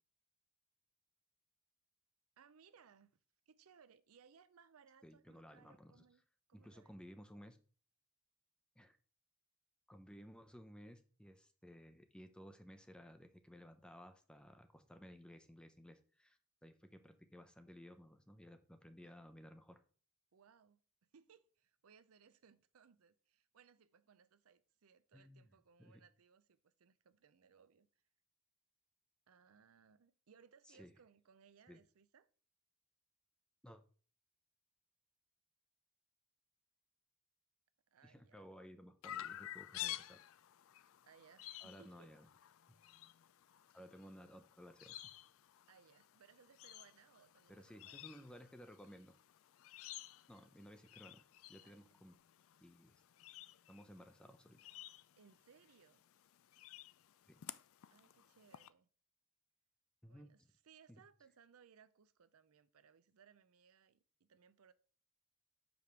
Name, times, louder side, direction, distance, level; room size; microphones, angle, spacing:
voice 1, 2.4-3.2 3.5-6.2 6.5-7.0 19.0-19.1 20.3-27.9 29.3-32.3 37.9-38.5 41.1-42.1 45.7-48.0 51.6-51.8 55.2-56.0 57.9-58.9 60.1-64.7, right 6 dB, 70° right, 0.5 m, -66 dB
voice 2, 5.0-6.0 6.5-7.6 8.8-9.0 9.9-19.8 25.1-25.5 25.8-26.0 30.7-30.9 31.7-31.8 33.6-33.8 38.0-40.2 41.6-42.3 43.7-45.0 47.5-49.1 50.3-52.1 52.6-53.0 53.7-54.6 57.3-57.4 60.0-60.3 60.9-61.0, equal, 5° left, 0.6 m, -57 dB
Chirp tweet, 39.0-58.7, left 13 dB, 65° left, 0.4 m, -53 dB
5.2 x 5.0 x 5.9 m
head